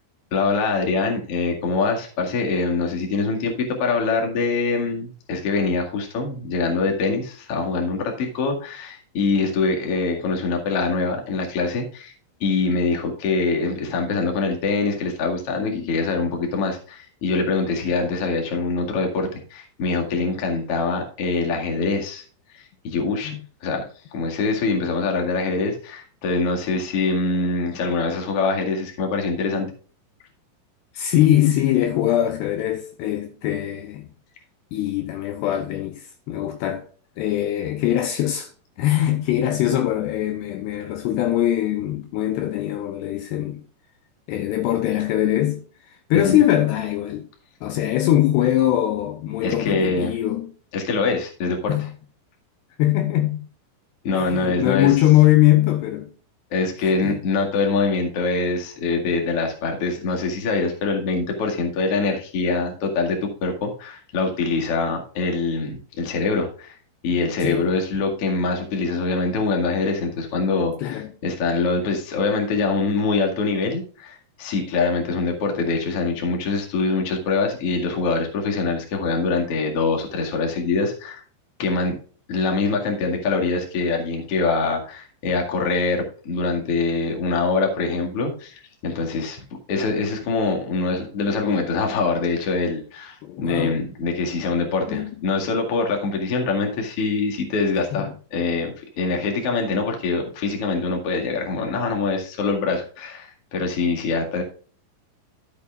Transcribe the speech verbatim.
Hola, hola Adrián, eh, ¿cómo vas? Parce, eh, no sé si tienes un tiempito para hablar de... mm, Es que venía justo llegando de tenis, estaba jugando un ratico y estuve, eh, conocí una pelada nueva en la clase y me dijo que em- estaba empezando con el tenis, que le estaba gustando y que quería saber un poquito más. Y yo le pregunté si antes había hecho algún otro deporte. Me dijo que le encantaba eh, el ajedrez. Y yo, uff, o sea, ¿cómo es eso? Y empezamos a hablar del ajedrez. Entonces no sé si, mm, si alguna vez has jugado ajedrez, es que me pareció interesante. Sí, sí, he jugado ajedrez, este, y también he jugado al tenis, me gusta. Eh, qué gracioso, qué gracioso, pero, eh, me, me resulta muy, muy entretenido cuando le dicen eh, deporte de ajedrez, pero sí es Ujú. verdad igual, o sea, es un juego muy Es que, competitivo, es que lo es, es deporte. No, no es, no no hay mucho es, movimiento, pero es que no todo el movimiento es eh, de, de las partes. No sé si sabías, pero el veinte por ciento de la energía total de tu cuerpo la utiliza el, el cerebro. Y el cerebro sí, es lo que más utilizas, obviamente, jugando ajedrez. Entonces, cuando claro. están los, pues obviamente ya a un muy alto nivel, sí, claramente es un deporte. De hecho, se han hecho muchos estudios, muchas pruebas, y los jugadores profesionales que juegan durante dos o tres horas seguidas queman la misma cantidad de calorías que alguien que va eh, a correr durante una hora, por ejemplo. Entonces, ese, ese es como uno de los argumentos a favor, de hecho, del, Wow. de, de que sí sea un deporte. No es solo por la competición, realmente sí, sí te desgasta eh, energéticamente, ¿no? Porque físicamente uno puede llegar como, no, no mueves solo el brazo, pero sí, sí, harta.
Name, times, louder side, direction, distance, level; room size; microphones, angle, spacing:
voice 1, 0.3-12.1 12.4-22.2 22.5-23.3 23.6-23.9 24.1-29.7 46.1-46.4 49.4-50.1 50.7-51.7 54.0-54.9 56.5-66.7 67.0-81.2 81.6-82.0 82.3-104.4, left 4 dB, 45° left, 2.1 m, -24 dB
voice 2, 30.9-34.1 34.7-36.8 37.2-38.5 38.8-43.6 44.3-47.3 47.6-50.5 51.7-51.9 52.8-53.5 54.1-56.1 56.8-57.2 67.4-67.7 70.8-71.1 93.2-93.8 94.9-95.2 97.9-98.1, left 13 dB, 75° left, 2.7 m, -22 dB
12.5 x 8.4 x 2.4 m
omnidirectional pair, 5.3 m